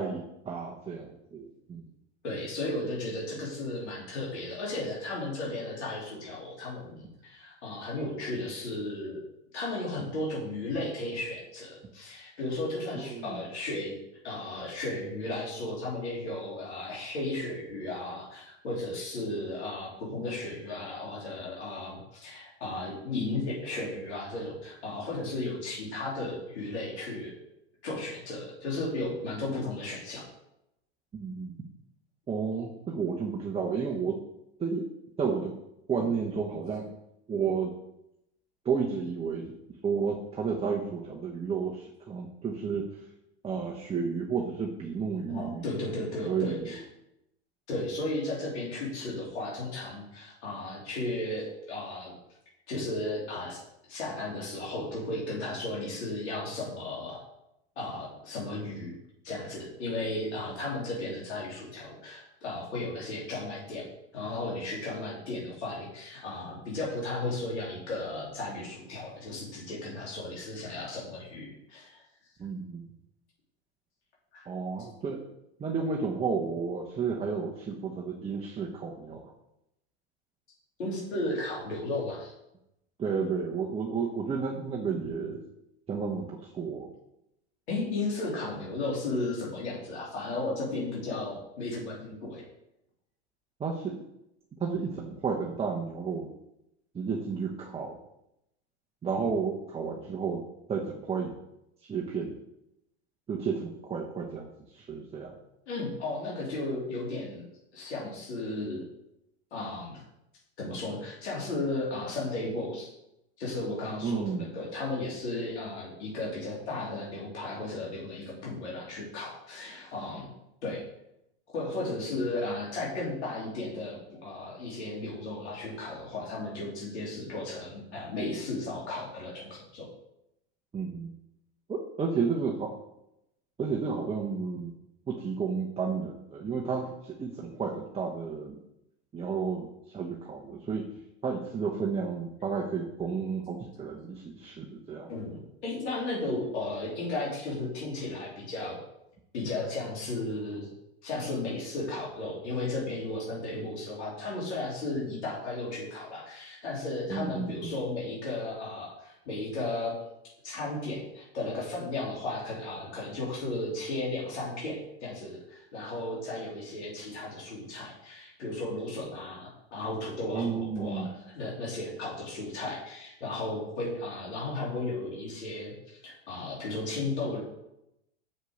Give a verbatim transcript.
啊，这样子，嗯，对，所以我就觉得这个是蛮特别的，而且他们这边的炸鱼薯条，他们呃很有趣的是，他们有很多种鱼类可以选择，比如说就算是呃嗯鳕呃鳕鱼来说，他们也有呃黑鳕鱼啊，或者是呃普通的鳕鱼啊，或者呃啊、呃银鳕鱼啊这种啊、呃或者是有其他的鱼类去做选择，就是有蛮多不同的选项。嗯，哦，这个我就不知道了，因为我在在我的观念中，好像我都一直以为说它的炸鱼薯条的鱼肉是可能就是呃鳕鱼或者是比目嗯，鱼对对对对对，而已。对，所以在这边去吃的话，通常啊、去啊、就是啊、下单的时候都会跟他说你是要什么啊、什么鱼这样子，因为啊、他们这边的炸鱼薯条啊、会有那些专卖店，然后你去专卖店的话，你啊、比较不太会说要一个炸鱼薯条的，就是直接跟他说你是想要什么鱼。嗯，哦，对，那另外一种的话，我是还有吃过它的英式烤牛。英式烤牛肉啊，对对对，我我我我觉得那那个也相当的不错。哎，英式烤牛肉是什么样子啊？反而我这边比较没怎么听过。哎，它是它是一整块的大牛肉直接进去烤，然后烤完之后再整块切片，就切成一块一块这样子吃，这样。嗯，哦，那个就有点像是啊、怎么说呢？像是啊、Sunday Rolls，就是我刚刚说的那嗯个，他们也是啊、一个比较大的牛排或者牛的一个部位拿去烤，啊、对，或或者是啊、再更大一点的啊、一些牛肉拿去烤的话，他们就直接是做成啊、美式烧烤的那种烤肉。嗯，而而且这个好，而且这个好像不提供单人的，因为它是一整块很大的牛肉下去烤的，所以它一次的分量大概可以供好几个人一起吃的这样。嗯，诶，那那个呃，应该就是听起来比较比较像是像是美式烤肉，因为这边如果 Sunday Roast 的话，他们虽然是一大块肉去烤啦，但是他们比如嗯说每一个呃每一个餐点的那个分量的话，可能啊、呃可能就是切两三片这样子，然后再有一些其他的蔬菜，比如说芦笋啊，然后土豆啊、胡萝卜啊嗯那那些烤的蔬菜。然后会啊、呃然后还会有一些啊、呃比如说青豆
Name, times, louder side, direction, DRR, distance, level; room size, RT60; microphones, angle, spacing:
voice 1, 0.0-1.8 13.1-13.4 31.1-31.5 32.3-34.2 34.6-34.8 35.2-35.5 35.9-36.9 37.3-37.7 38.6-39.5 39.8-42.9 43.4-45.6 46.2-46.8 72.4-72.8 74.5-75.2 75.6-79.3 83.0-85.4 85.9-86.9 93.6-94.0 94.6-96.3 96.9-98.0 99.0-100.4 100.7-101.3 101.8-102.4 103.3-105.3 114.0-114.5 130.7-131.1 131.7-132.7 133.6-134.7 135.1-138.6 139.1-140.8 141.2-145.1 157.1-157.7 170.3-171.1, right 5 dB, 20° right, -1 dB, 1.1 m, -32 dB
voice 2, 2.2-9.2 9.5-13.9 14.2-27.4 27.8-30.3 45.3-46.8 47.7-52.1 52.7-53.6 53.9-57.2 57.8-58.9 59.2-63.8 64.1-72.0 74.3-74.5 80.8-82.3 87.7-92.5 105.7-107.4 107.7-108.9 109.5-110.0 110.6-112.9 113.4-120.3 120.6-120.8 121.5-129.9 145.1-148.8 149.3-150.7 151.0-159.9 160.4-177.4, left 2 dB, 80° left, -4 dB, 2.9 m, -35 dB
6.5 x 5.2 x 6.4 m, 0.84 s
hypercardioid pair, 115°, 33 cm